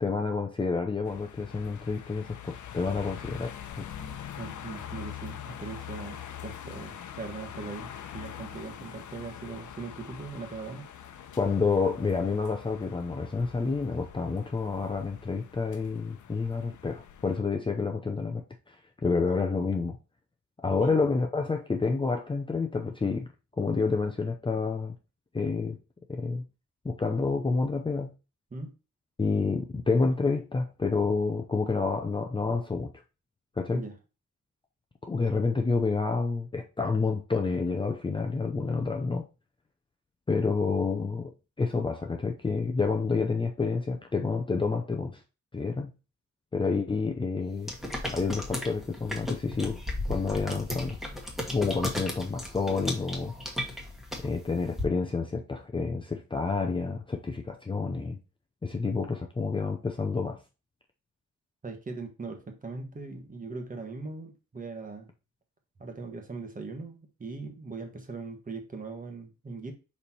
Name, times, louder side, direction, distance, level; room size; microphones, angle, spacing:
voice 1, 0.0-3.9 11.4-18.8 19.0-20.0 20.6-23.3 23.6-25.0 25.3-25.8 26.1-26.4 26.8-28.1 29.2-32.9 33.6-33.8 35.0-39.3 40.3-41.3 41.6-45.2 45.5-45.9 46.5-47.7 48.1-49.8 50.1-51.0 51.5-53.3 54.2-58.2 58.6-60.4, left 4 dB, 15° left, 0.6 m, -29 dB
sound 1, 1.1-17.4, left 10 dB, 80° left, 0.8 m, -44 dB
voice 2, 4.0-10.9 20.8-21.0 28.5-28.7 33.7-34.0 61.6-65.1 65.8-69.7, right 4 dB, 25° right, 1.3 m, -40 dB
sound 2, 47.6-54.8, left 1 dB, ahead, 1.4 m, -35 dB
5.2 x 4.3 x 4.3 m
wide cardioid pair, 165°, 29 cm